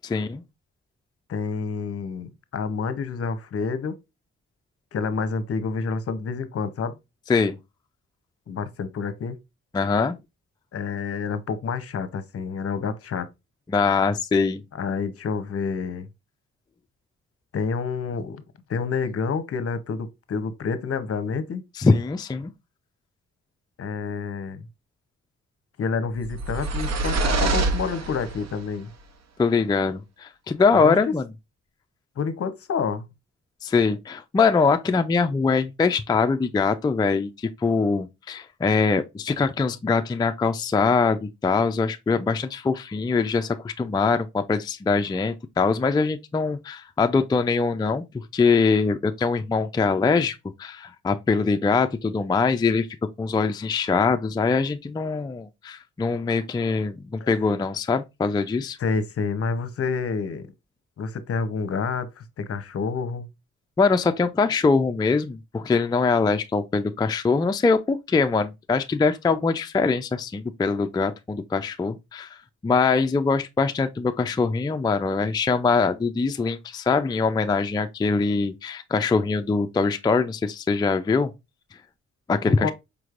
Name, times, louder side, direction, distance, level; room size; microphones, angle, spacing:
voice 1, 0.0-0.4 7.3-7.6 9.7-10.2 13.7-14.6 21.8-22.5 29.4-31.3 33.6-48.0 48.3-52.9 53.2-58.8 63.8-72.4 72.6-81.3 82.3-82.7, left 4 dB, 15° left, 0.3 m, -23 dB
voice 2, 1.3-4.0 4.9-7.0 8.5-9.4 10.7-13.3 14.7-16.1 17.5-18.4 18.7-21.6 23.8-24.7 25.8-28.9 30.7-31.1 32.2-33.1 57.2-57.3 58.8-60.5 61.0-63.3 82.5-82.7, left 5 dB, 50° left, 0.7 m, -28 dB
Fly by sd, 26.2-28.6, right 3 dB, 65° right, 0.8 m, -25 dB
5.1 x 3.1 x 2.4 m
cardioid pair, 80°, 29 cm